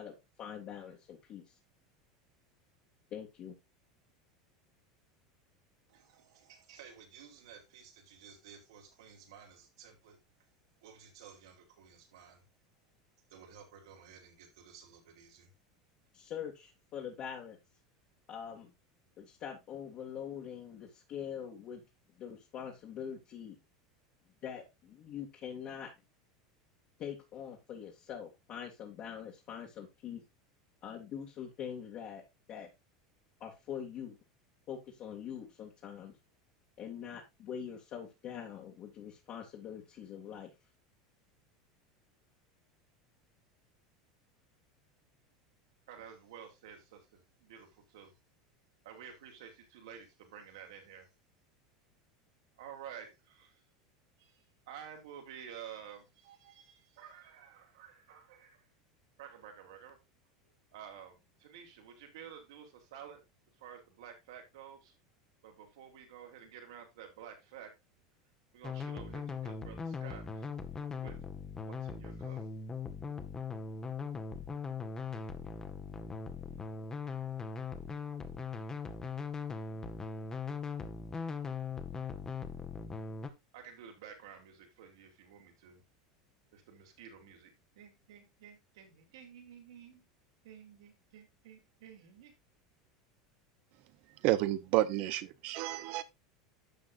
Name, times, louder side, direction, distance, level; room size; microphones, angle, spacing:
voice 1, 0.0-1.5 3.1-3.5 16.1-17.6 18.3-18.7 19.2-21.8 22.1-23.6 24.4-25.9 27.0-30.2 30.8-32.2 32.5-32.7 33.4-34.2 34.7-36.2 36.8-40.5, left 8 dB, 50° left, 2.9 m, -44 dB
voice 2, 5.9-10.2 10.8-12.5 13.3-15.5 45.9-48.2 48.8-51.1 52.6-53.6 54.2-58.7 59.2-60.0 60.7-63.2 63.5-64.9 65.4-67.7 68.5-70.5 71.0-71.2 71.7-72.5 83.5-85.8 86.5-90.0 90.4-92.3, right 8 dB, 75° right, 4.1 m, -52 dB
sound 1, 68.6-83.3, left 5 dB, 20° left, 1.8 m, -40 dB
voice 3, 94.2-96.0, right 15 dB, 60° right, 1.1 m, -30 dB
12.0 x 7.4 x 2.7 m
hypercardioid pair, 90°, 3 cm